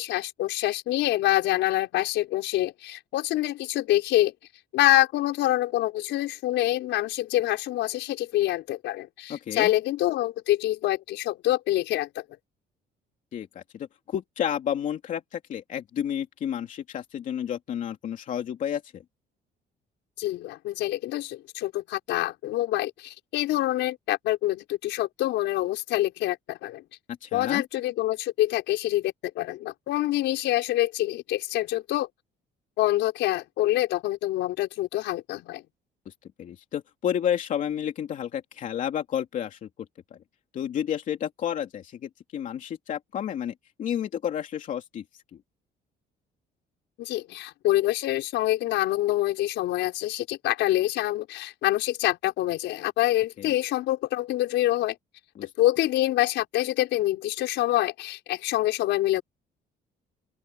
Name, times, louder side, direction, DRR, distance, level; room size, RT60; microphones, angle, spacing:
voice 1, 0.0-4.3 4.7-12.2 20.2-26.8 27.3-32.1 32.8-35.6 47.0-55.0 55.6-59.2, left 15 dB, 80° left, 5.6 m, -26 dB
voice 2, 9.3-9.7 13.3-19.0 27.2-27.6 36.1-36.2 36.4-39.7 40.5-45.0 53.4-53.5 55.4-55.5, left 9 dB, 45° left, 2.9 m, -31 dB
open air
cardioid pair, 180°, 18 cm